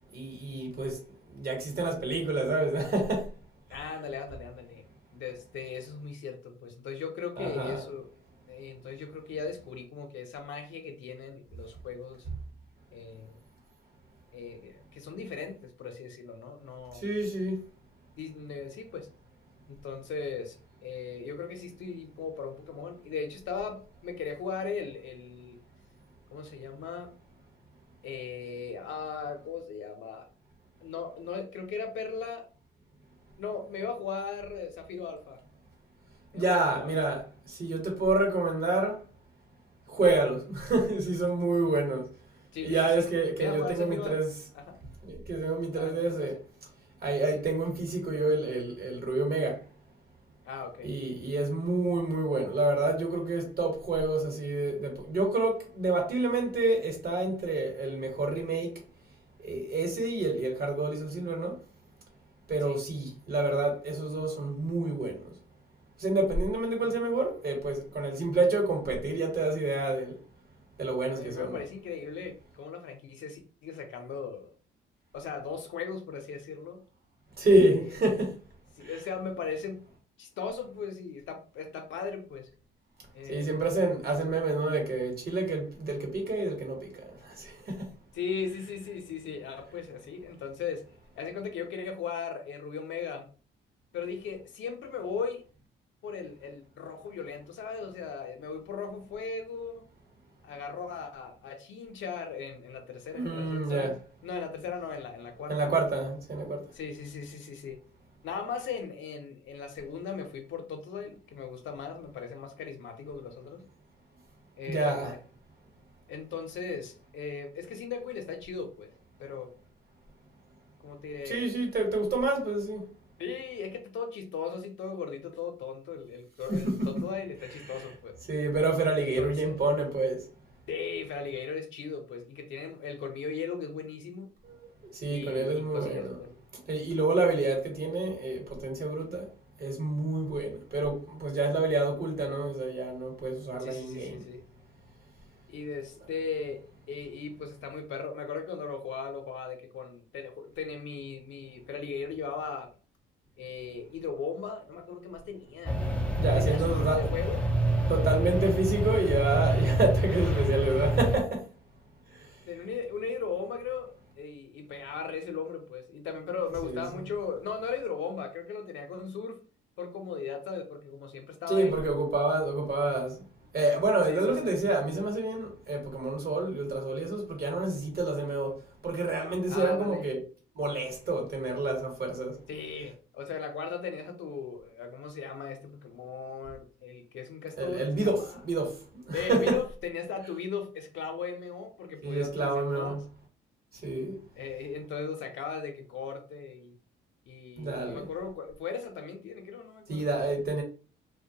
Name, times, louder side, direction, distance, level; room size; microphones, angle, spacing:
voice 1, 0.1-1.0 1.3-3.4 3.7-3.9 7.4-7.8 16.9-17.6 36.3-39.1 39.9-42.1 42.6-44.3 45.0-46.4 47.0-49.6 50.8-58.8 59.4-61.6 62.5-65.4 66.0-70.1 70.8-71.6 77.4-78.4 78.8-78.9 83.3-87.9 103.1-104.0 105.5-106.7 114.7-115.1 121.2-122.9 126.5-127.1 127.6-127.8 128.3-130.3 134.4-134.6 134.9-136.2 136.7-139.3 139.6-144.3 156.2-157.0 157.9-161.5 162.1-162.4 166.6-166.8 171.5-173.3 173.5-180.2 180.5-182.4 187.6-189.6 192.0-193.0 193.8-194.2 197.6-198.1 199.9-200.6, right 2 dB, 50° right, 1.0 m, -29 dB
voice 2, 3.7-4.9 5.1-8.1 8.5-12.3 12.9-13.4 14.3-17.0 18.2-19.1 19.7-20.6 20.8-25.6 26.3-27.1 28.0-30.3 30.8-32.5 33.4-35.4 36.3-37.0 42.5-43.1 43.4-44.2 44.7-44.8 45.7-46.3 47.3-47.4 50.4-50.9 62.6-62.8 66.8-66.9 71.1-74.5 75.1-76.8 77.7-77.8 78.8-79.8 80.2-82.5 83.1-83.7 88.1-90.8 91.2-93.3 93.9-95.4 96.0-99.9 100.4-104.0 104.2-105.7 106.7-107.8 108.2-113.6 114.6-115.2 116.1-118.9 119.2-119.5 120.8-121.5 123.2-128.1 129.0-129.5 130.7-134.3 135.1-136.3 137.3-137.4 143.6-144.4 145.5-152.7 153.4-155.8 156.3-157.5 162.5-169.4 169.8-171.8 174.1-174.5 179.5-180.0 182.5-188.3 189.1-193.0 194.3-196.7 197.3-200.1, left 6 dB, 70° left, 0.6 m, -38 dB
sound 1, 155.6-161.2, right 1 dB, 5° left, 0.3 m, -27 dB
2.2 x 2.1 x 2.7 m
cardioid pair, 90°, 20 cm